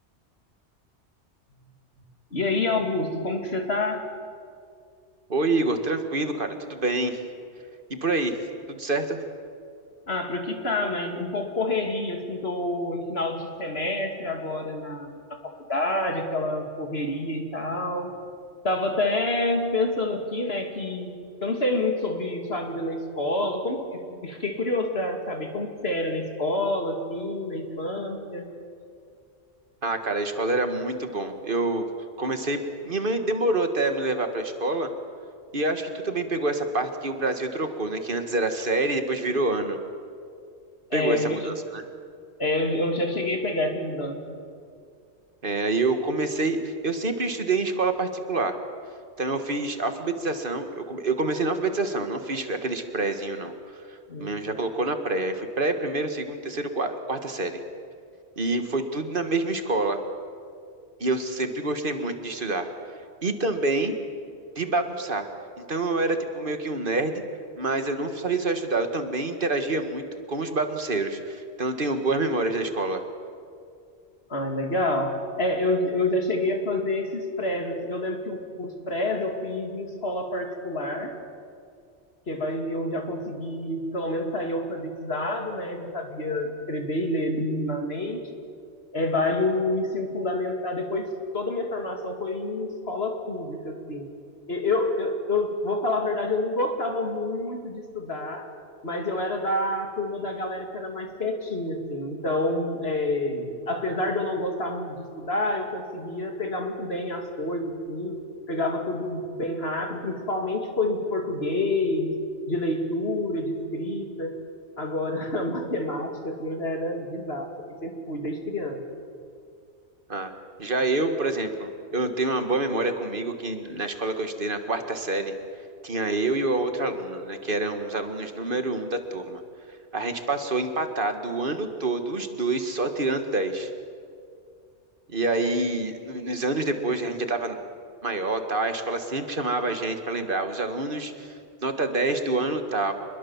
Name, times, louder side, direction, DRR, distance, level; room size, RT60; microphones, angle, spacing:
voice 1, 2.3-4.0 10.1-15.2 15.7-18.1 18.6-21.1 21.4-28.5 40.9-41.4 42.4-44.2 54.1-54.5 74.3-81.1 82.3-88.2 88.9-94.1 94.5-98.5 98.8-108.2 108.5-112.2 112.5-114.4 114.8-117.6 117.8-118.8, left 2 dB, 60° left, 3 dB, 2.9 m, -28 dB
voice 2, 5.3-7.2 7.9-8.4 8.7-9.2 29.8-31.9 32.2-34.9 35.5-39.8 40.9-41.8 45.4-48.6 49.2-53.5 53.9-57.6 58.4-60.0 61.0-62.7 63.2-63.9 64.6-65.3 65.6-67.1 67.6-73.0 120.1-120.3 120.6-125.3 125.8-129.4 129.9-133.7 135.1-137.6 138.0-141.3 141.6-142.9, right 2 dB, 50° right, 7 dB, 1.9 m, -27 dB
27.0 x 21.5 x 7.3 m, 2.3 s
omnidirectional pair, 1.2 m